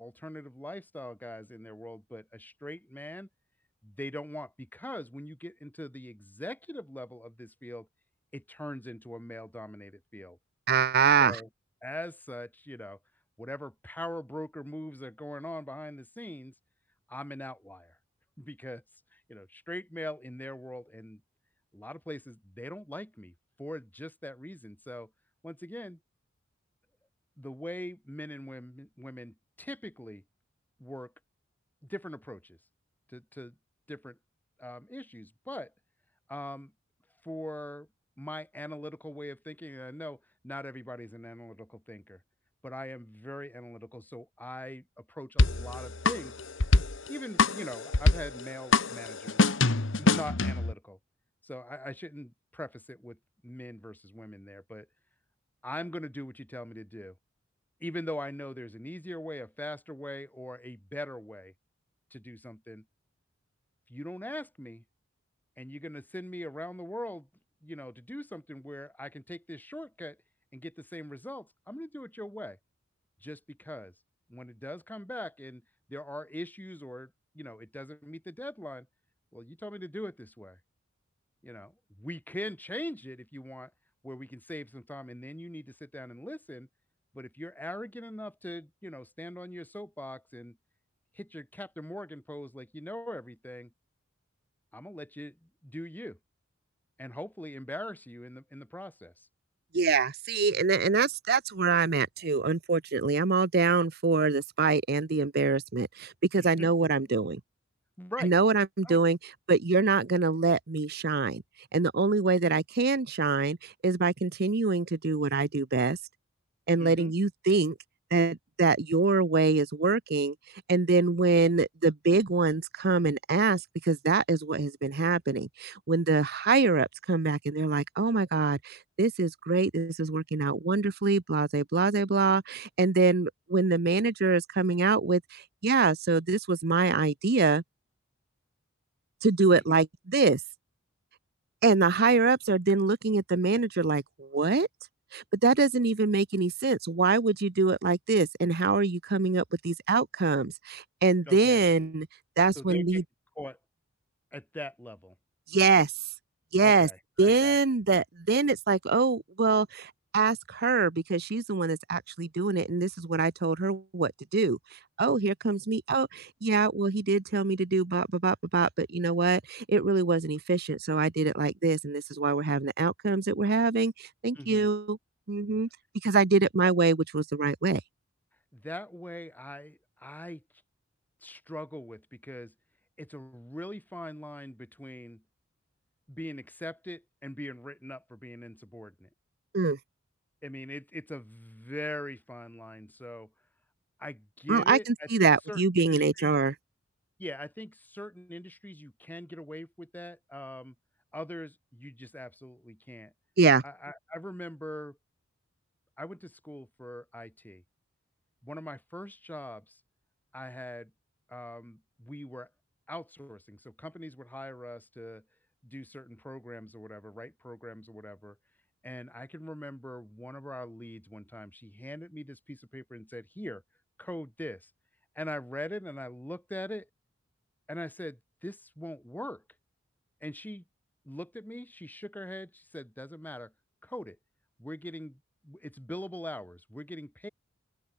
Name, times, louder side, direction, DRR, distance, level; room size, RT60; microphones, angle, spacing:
voice 1, 0.0-3.3 3.8-7.9 8.3-10.4 11.2-11.5 11.8-13.0 13.4-16.5 17.1-18.0 18.4-18.8 19.1-21.2 21.7-23.3 23.6-25.1 25.4-26.0 27.4-30.2 30.8-31.1 31.9-32.6 33.1-33.6 33.9-34.2 34.6-35.7 36.3-36.7 37.2-37.9 38.2-42.2 42.6-46.4 47.1-49.4 50.0-51.0 51.4-54.9 55.6-57.2 57.8-61.5 62.1-62.8 63.9-64.8 65.6-67.3 67.6-70.2 70.5-72.6 73.2-73.9 74.3-75.6 75.9-78.9 79.3-80.6 81.4-81.7 82.0-83.7 84.0-86.7 87.1-90.6 91.1-93.7 94.7-96.2 97.0-99.3 106.4-106.7 108.0-108.3 108.8-109.0 116.8-117.2 139.5-139.8 151.3-151.6 152.6-153.0 153.4-153.6 154.3-155.1 156.6-157.6 174.4-174.7 178.5-180.4 181.2-182.5 183.0-185.2 186.1-189.1 190.4-193.3 194.0-196.3 197.2-200.7 201.1-203.1 203.6-205.0 206.0-207.6 208.4-209.8 210.3-210.9 211.3-212.5 212.9-215.2 215.6-218.4 218.8-223.6 224.0-224.7 225.2-226.9 227.7-229.4 230.2-230.6 231.1-233.5 233.8-234.2 234.6-237.3, left 1 dB, 10° left, 5.7 m, -42 dB
voice 2, 10.7-11.4 99.7-107.4 108.2-109.2 109.5-111.4 111.7-116.0 116.7-117.7 118.1-120.3 120.7-137.6 139.2-139.9 140.1-140.4 141.6-144.7 145.1-152.1 152.4-153.0 155.5-155.9 156.5-156.9 157.2-175.0 175.3-175.7 176.0-177.8 189.5-189.8 194.5-196.5 203.4-203.6, right 4 dB, 55° right, 0.8 m, -25 dB
sound 1, 45.4-50.7, left 3 dB, 70° left, 1.5 m, -26 dB
open air
head